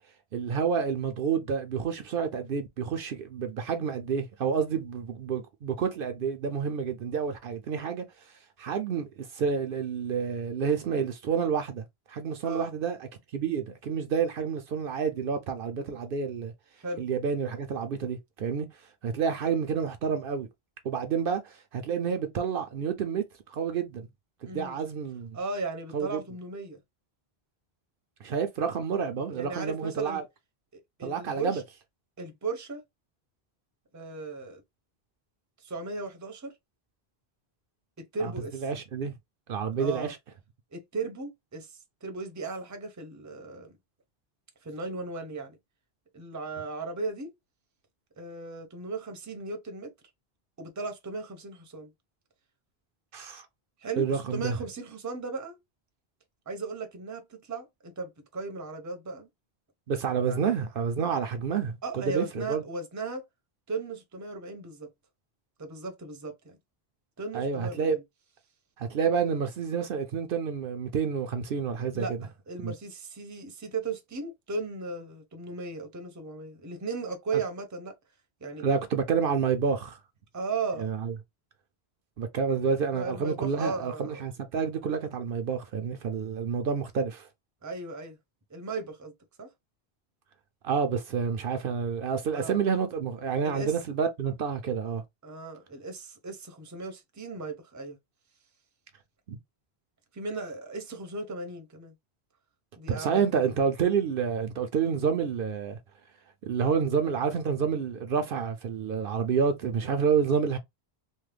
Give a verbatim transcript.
الهواء المضغوط ده بيخش بسرعة قد ايه، بيخش ب- بحجم قد ايه، او قصدي ب- ب- ب- بكتلة قد ايه. ده مهم جدا، دي اول حاجة. تاني حاجة حجم الس... ال- ال- اللي هي اسمها ايه، الاسطوانة الواحدة. حجم الاسطوانة اه. الواحدة ده اكيد كبير، اكيد مش زي الحجم الاسطوانة العادي اللي هو بتاع العربيات العادية ال- حلو. الياباني والحاجات العبيطة دي، فاهمني. هتلاقي حجم كده محترم قوي. وبعدين بقى هتلاقي ان هي بتطلع نيوتن متر قوي جدا، بتديها امم. عزم اه يعني قوي بتطلع جدا. ثمانمية. شايف رقم مرعب اهو، يعني الرقم ده عارف ممكن مثلا يطلعك يطلعك على جبل. البورش البورشه آه تسعمية وحداشر اه التربو بس دي اس. العشق دي، العربية دي اه العشق. التربو اس، تربو اس دي اعلى حاجه في ال في ال تسعمية وحداشر يعني. العربيه دي آه تمنمية وخمسين نيوتن متر، وبتطلع ستمية وخمسين حصان. ايه حلو. الرقم ده؟ ستمية وخمسين حصان ده بقى، عايز اقول لك انها بتطلع، انت بتقيم العربيات بقى بس على يعني. وزنها، على وزنها وعلى حجمها، اه كل ده هي بيفرق وزنها برضه. وزنها طن ستمية واربعين بالظبط. ده بالظبط بالظبط يعني طن ايوه هتلاقي، ستمية واربعين. هتلاقي بقى ان المرسيدس دي مثلا اتنين طن م- ميتين وخمسين ولا حاجه زي لا كده. المرسيدس سي سي تلاتة وستين طن آه، تمنمية او طن سبعمية، الاثنين اقوياء أنا- عامه. لا يعني. لا كنت بتكلم على المايباخ اه يعني. بتكلم دلوقتي انا لا ارقامي المايباخ كلها، الارقام اللي اه. حسبتها لك دي كلها كانت على المايباخ، فاهمني، فالموضوع مختلف. ايوه ايوه المايباخ قصدك صح. اه بس مش عارف انا، اصل اه الاسامي ليها نطق مخ... يعني عندنا في الاس. البلد بننطقها كده اه. اه الاس اس خمسمية وستين مايباخ ايوه. في منها اس خمسمية وتمانين كمان، دي طب صحيح، اعلى. انت انت قلت لي ال... انت قلت لي نظام ال... اللي هو نظام اللي عارف انت نظام ال- الرفع في العربيات، مش عارف اللي هو نظام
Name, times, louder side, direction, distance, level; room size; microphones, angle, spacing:
voice 1, 0.3-8.0 8.6-13.0 13.3-16.5 17.0-18.7 19.0-20.5 20.8-23.2 23.5-24.1 24.4-25.4 25.9-26.2 28.2-30.2 31.0-31.6 38.2-38.3 38.6-39.1 39.5-40.2 53.1-53.5 54.0-54.5 59.9-62.6 67.3-68.0 68.8-72.2 72.6-72.7 78.6-80.0 80.8-81.1 82.2-87.3 90.6-95.0 99.3-99.4 102.9-105.8 106.4-110.6, right 6 dB, 65° right, 0.7 m, -29 dB
voice 2, 25.3-26.8 29.2-30.2 30.7-31.6 32.2-32.8 33.9-34.6 35.6-36.5 38.0-38.6 39.8-40.1 40.7-43.7 44.6-45.6 46.1-47.3 48.2-49.9 50.6-51.9 53.8-55.6 56.5-59.3 60.3-60.6 61.8-63.2 63.7-64.9 65.6-66.6 67.2-68.0 71.9-78.0 78.4-78.6 80.3-80.9 82.9-84.2 87.6-88.2 88.5-89.1 89.4-89.5 92.3-92.6 93.4-93.7 95.2-98.0 100.1-101.9 102.8-103.5, right 3 dB, 20° right, 0.6 m, -36 dB
3.2 x 2.1 x 3.2 m
omnidirectional pair, 1.0 m